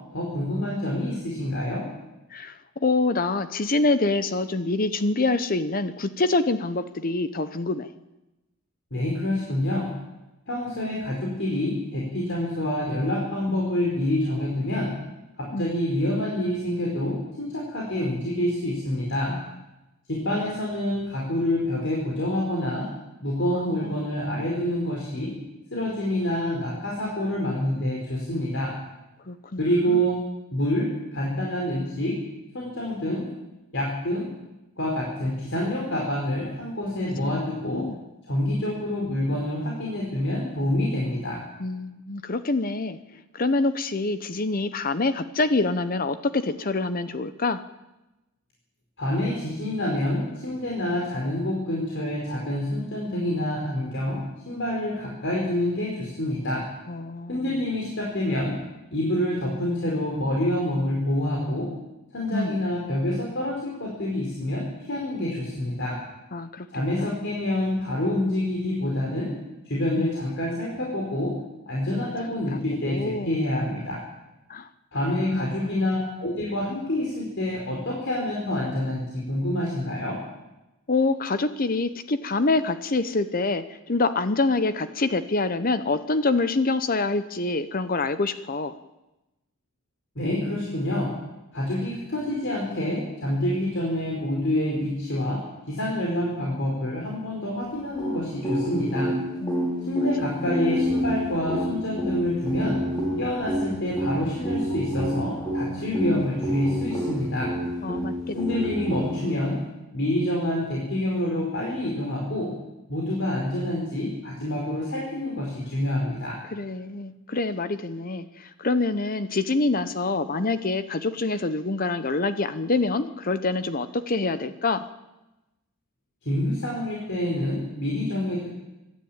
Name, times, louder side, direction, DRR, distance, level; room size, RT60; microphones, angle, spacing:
voice 1, 0.1-1.8 8.9-9.9 10.5-14.9 15.4-19.3 20.1-22.9 23.2-25.3 25.7-28.7 29.6-30.2 30.5-32.1 32.5-33.2 33.7-34.3 34.8-37.8 38.3-41.4 49.0-56.6 57.3-58.5 58.9-61.7 62.1-66.0 66.7-69.3 69.6-71.3 71.7-74.0 74.9-80.2 90.1-91.1 91.5-99.1 99.9-102.8 103.2-107.5 108.3-109.6 109.9-112.5 112.9-116.4 126.2-128.5, left 1 dB, 55° left, -3 dB, 5.0 m, -27 dB
voice 2, 2.3-7.9 13.5-13.6 15.5-15.7 19.3-19.4 23.5-24.0 29.3-30.0 37.2-38.0 41.6-47.6 56.9-57.5 62.3-62.6 66.3-66.7 67.0-67.1 70.0-70.1 72.0-72.1 72.5-73.4 74.5-74.7 75.3-75.8 80.9-88.7 99.4-100.6 106.1-106.2 107.8-108.8 116.5-124.8, left 3 dB, 40° left, 12 dB, 0.8 m, -26 dB
bassguitar tunning, 98.0-109.3, equal, 20° left, 4.3 m, -28 dB
25.5 x 12.5 x 8.9 m, 1.0 s
head